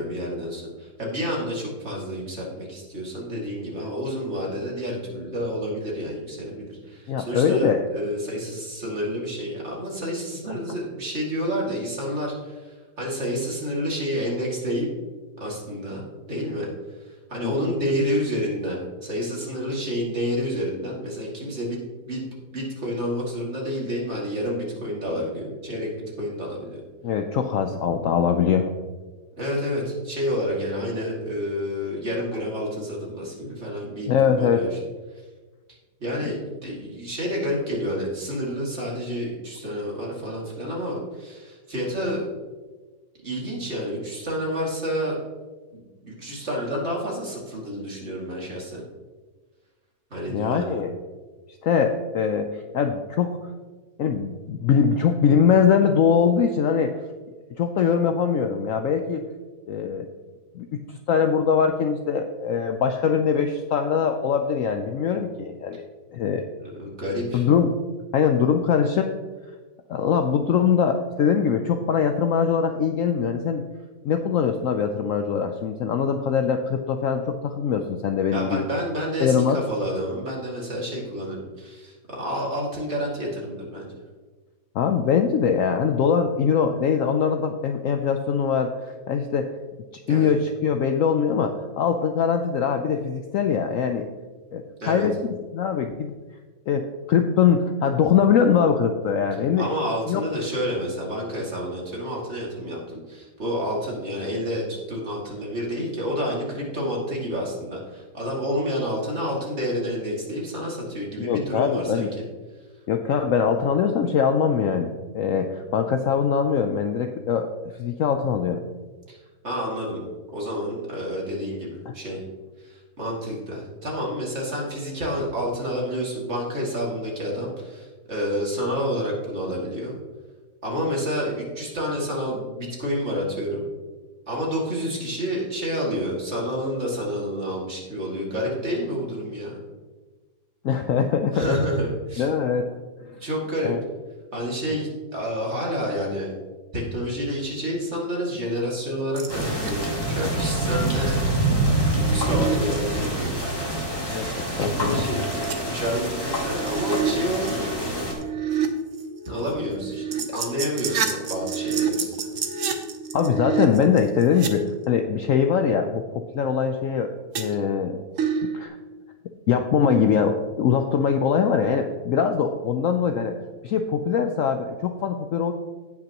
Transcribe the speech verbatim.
bir yerden sonra. Ya bir anda çok fazla yükseltmek istiyorsan dediğin gibi, ama uzun vadede diğer türlü de olabilir, yani yükselebilir. Ya Sonuçta öyle. e, sayısı sınırlı bir şey. Ama sayısı sınırlı bir şey diyorlar da insanlar hani sayısı sınırlı şeyi endeksleyip aslında, değil mi? Hani onun değeri üzerinden, sayısı sınırlı şeyin değeri üzerinden, mesela kimse bir, bir Bitcoin almak zorunda değil, değil mi? Hani yarım Bitcoin de alabiliyor, çeyrek Bitcoin de alabiliyor. Evet, çok az aldı alabiliyor. Evet, evet, şey olarak yani aynı e, yarım gram altın satılması gibi falan bir Evet, evet. valuation. Yani de- şey de garip geliyor, hani sınırlı sadece üç yüz tane var falan filan, ama fiyatı ilginç yani. üç yüz tane varsa üç yüz taneden daha fazla satıldığını düşünüyorum ben şahsen. Hani değil mi? Yani işte e, yani çok yani bil- çok bilinmezlerle dolu olduğu için hani çok da yorum yapamıyorum. Ya belki e, üç yüz tane burada varken işte e, başka birinde beş yüz tane daha olabilir yani bilmiyorum ki. Yani e, Ee, garip. durum aynen durum karışık. Allah bu durumda işte dediğim gibi çok bana yatırım aracı olarak iyi gelmiyor. Yani sen ne kullanıyorsun abi yatırım aracı olarak? Şimdi sen anladığım kadarıyla kripto falan çok takılmıyorsun sen de benim Ya ben gibi. ben ben de Şeylerim eski var. kafalı adamım. Ben de mesela şey kullanırım. A- Altın garanti yatırımdır bence. Abi bence de yani dolar, euro neyse onlarda da en- enflasyonu var. Yani işte ç- iniyor Evet. çıkıyor belli olmuyor ama altın garantidir abi. Bir de fiziksel ya yani e, Evet. kaybetmişsin abi. Gidip e, kriptonun ha, dokunabiliyor musun abi kripto yani? Yani Ama altında yok. da şöyle, mesela banka hesabına atıyorum, altına yatırım yaptın. Bu altın yani elde tuttuğun altınla bir değil ki. O da aynı kripto mantığı gibi aslında. Adam olmayan altını altın değerine endeksleyip sana satıyor gibi bir Yok durum var abi ben sanki. yok abi ben altın alıyorsam şey almam yani. E, banka hesabından almıyorum. Ben direkt e, fiziki altın alıyorum. Ha, anladım. O zaman e, dediğin gibi şey mantıklı. Tamam, mesela sen fiziki al- altın alabiliyorsun. Banka hesabındaki adam e, sanal olarak bunu alabiliyor. Ama mesela üç yüz tane sanal Bitcoin var atıyorum. Ama dokuz yüz kişi şey alıyor. Sanalın da sanalını almış gibi oluyor. Garip değil mi bu durum ya? Değil mi? Evet. Çok garip. Evet. Hani şey a- hala yani teknolojiyle iç içe insanlarız. Jenerasyon olarak da teknolojik. Yani kişisel de Mustafa da teknoloji mücadele. Ama şey olmuyor. Alamıyoruz işte. Anlayamıyoruz bazı şeyleri biz de. Abi zaten ben de işte dediğim gibi hani bir şey var ya bu popüler olan şeye e, yapmama gibi yani uzak durma gibi olay var ya yani biraz da ondan dolayı da hani bir şey popülerse abi çok fazla popüler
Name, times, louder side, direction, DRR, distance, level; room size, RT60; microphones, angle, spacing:
voice 1, 0.0-14.9 15.4-16.7 17.1-21.8 22.1-22.2 22.5-25.9 26.2-26.8 29.4-34.8 36.0-42.3 43.2-45.2 45.7-48.8 50.1-50.8 66.6-67.5 78.3-83.9 90.1-90.3 94.8-95.1 99.6-112.2 119.1-119.2 119.4-120.0 120.3-122.2 122.6-129.9 130.6-133.7 134.3-139.6 141.3-142.3 143.2-143.8 144.3-146.3 146.7-151.3 151.7-151.9 152.1-153.4 154.6-155.2 155.6-157.7 159.3-162.3, equal, 35° right, -4 dB, 2.5 m, -29 dB
voice 2, 7.1-7.8 17.4-17.7 27.0-28.7 34.1-34.7 50.3-50.9 51.6-53.4 54.0-57.1 57.6-59.2 59.7-60.1 60.5-60.7 61.1-65.8 66.1-66.5 67.3-67.7 68.1-69.2 69.9-73.6 74.0-78.6 79.2-79.6 84.7-89.5 90.1-94.1 94.5-96.1 96.7-99.7 100.1-100.2 111.2-112.1 112.9-117.5 117.8-118.6 140.6-141.6 142.2-142.8 143.6-143.8 154.1-155.1 163.1-168.0 168.4-168.8 169.5-173.3 173.6-175.5, left 7 dB, 85° left, 6 dB, 0.7 m, -22 dB
sound 1, 149.2-149.8 150.2-150.5 150.8-150.9 151.5-153.3 153.9-154.0 154.3-154.4 154.6-157.2 157.4-158.7 159.0-164.5 167.3-167.9 168.2-168.7, right 7 dB, 55° right, 1.0 m, -29 dB
sound 2, 149.3-158.1, right 1 dB, 15° left, 1.9 m, -26 dB
17.0 x 6.0 x 2.9 m, 1.3 s
omnidirectional pair, 2.0 m